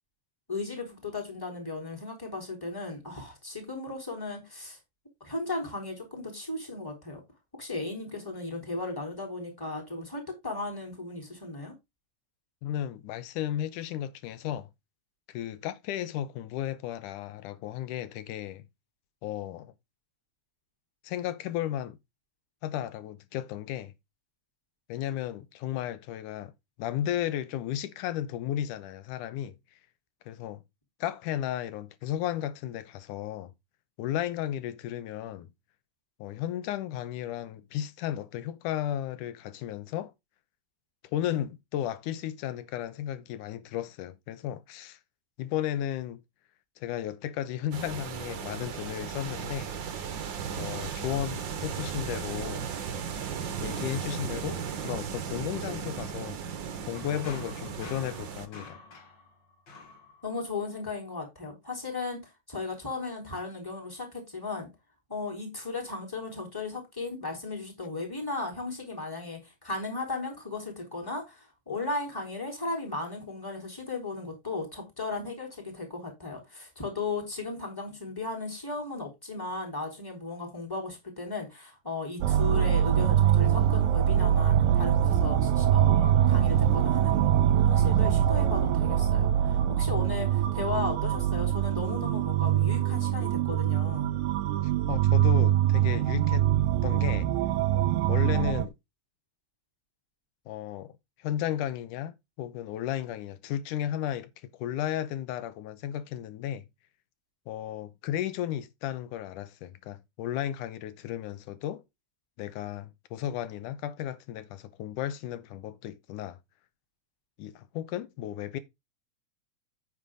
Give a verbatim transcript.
의지를 북돋아준다는 면을 생각해 봤을 때는, 아, 지금으로서는 현장 강의에 조금 더 치우치는 것 같아요. 혹시 A님께서는 이런 대화를 나누다 보니까 좀 설득당하는 부분이 있으셨나요? 저는 말씀해주신 것 중에서 그 카페에서 공부해봐라 라고 한 게 되게, 어, 생각해볼 만하다라고 느꼈던 게, 왜냐면 정말 저희가 남들을 좀 의식하는 동물이잖아요, 사람이. 그래서 카페나 이런 도서관 같은 데 가서 온라인 강의를 들으면 어, 현장 강의랑 비슷한 어떤 효과를 가지면서 돈은 또 아낄 수 있지 않을까라는 생각이 많이 들었어요. 그래서 이번에는 제가 여태까지 현장 강의에 많은 돈을 썼는데, 어, 조언해주신 대로, 얘기해주신 대로 그런 어떤 공공장소 가서 공부해보는 걸 좀 도전해볼까 합니다. 너무 좋은 생각인 것 같아요. 사실은 저희가 처음에는 다른 의견으로 시작했지만, 어, 이 둘의 장점을 적절히 섞인 말씀해주셨던 웨비나 형식이 만약에 가능하다면 그것을 듣거나 온라인 강의를 사람이 많은 공간에서 시도해보는 것도 적절한 해결책이 될 것 같아요. 저도 지금 당장 준비하는 시험은 없지만 나중에 무언가 공부하고 싶을 때는 어, 이 둘의 의견을 적절히 섞은 웨비나나 다른 곳에서 어, 강의를 듣거나 하는 형식을 시도해봐도 되겠어요. 혹시 오늘 대화 어떠셨어요? 저는 너무너무 뭔가 유익한 시간이 됐거든요. 어, 저도 되게 유익했던 게, 원래는 어, 현장 강의냐, 혹은 온라인 강의냐, 둘 중에 하나 이렇게 골라야 된다라고만 생각했는데, 어, 그레이존이 있다는 걸 알았어요. 그러니까 온라인 강의를 들으면서도 내가 도서관이나 카페 같은 데 가서 공부할 수 있는 방법도 있구나. 이, 혹은 뭐 웨비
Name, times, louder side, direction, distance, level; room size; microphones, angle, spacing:
voice 1, 0.5-4.8 5.2-7.2 7.6-11.7 60.2-64.7 65.1-87.3 87.6-94.1, left 3 dB, 5° left, 3.7 m, -36 dB
voice 2, 12.6-14.7 15.3-18.6 19.2-19.7 21.0-22.0 22.6-23.9 24.9-26.5 26.8-29.6 30.3-30.6 31.0-33.5 34.0-35.5 36.2-40.1 41.0-45.0 45.4-46.2 46.8-50.0 50.6-52.7 53.6-56.4 56.8-58.8 94.6-96.5 96.8-97.3 98.1-98.7 100.5-100.9 101.2-106.7 107.5-111.8 112.4-116.4 117.4-118.6, left 11 dB, 80° left, 2.3 m, -34 dB
sound 1, 47.7-58.5, right 7 dB, 55° right, 1.4 m, -36 dB
sound 2, 56.9-60.7, left 3 dB, 40° left, 2.1 m, -48 dB
sound 3, 82.2-98.7, right 11 dB, 80° right, 2.1 m, -24 dB
9.0 x 7.6 x 3.8 m
omnidirectional pair, 3.7 m